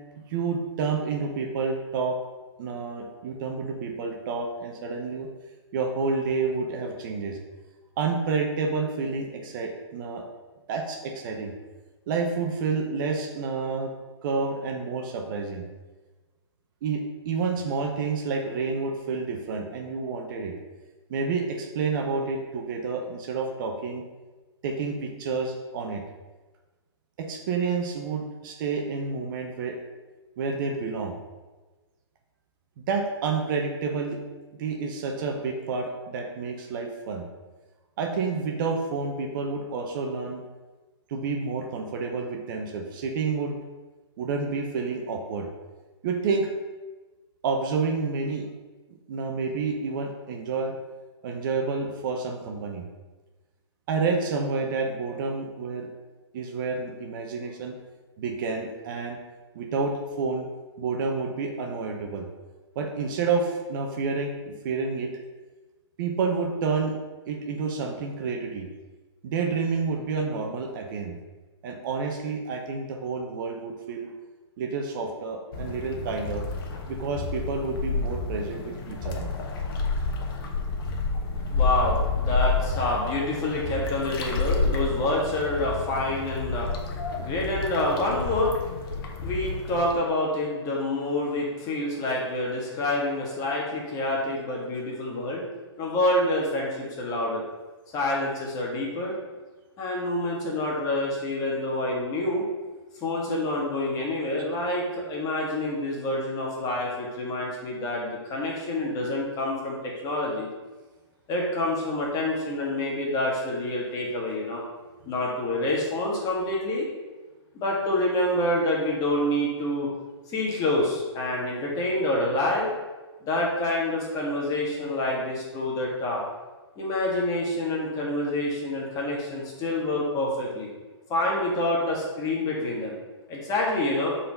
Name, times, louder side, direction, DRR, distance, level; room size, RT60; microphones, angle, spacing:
voice 1, 0.3-2.2 2.6-5.3 5.7-7.4 8.0-10.2 10.7-11.5 12.1-13.9 14.2-15.6 16.8-20.5 21.1-24.0 24.6-26.0 27.2-29.8 30.4-31.1 32.9-34.2 34.6-37.2 38.0-40.4 41.1-43.6 44.2-45.5 46.0-46.5 47.4-48.5 49.1-50.7 51.2-52.8 53.9-55.9 56.3-57.7 58.2-59.2 59.5-60.5 60.8-62.2 62.7-65.1 66.0-66.9 67.3-68.7 69.2-71.1 71.6-74.1 74.6-76.4 76.9-79.3, right 4 dB, 45° right, 2 dB, 0.9 m, -29 dB
sound 1, 75.5-89.9, left 3 dB, 50° left, 1.2 m, -30 dB
voice 2, 81.4-88.5 89.2-95.4 95.8-97.4 97.9-99.1 99.8-102.5 103.0-110.5 111.3-114.6 115.0-116.9 117.5-119.9 120.3-122.7 123.2-126.2 126.8-130.7 131.1-133.0 133.3-134.1, left 1 dB, 25° left, -3 dB, 1.7 m, -27 dB
5.5 x 4.2 x 5.3 m, 1.2 s
hypercardioid pair, 140°, 15 cm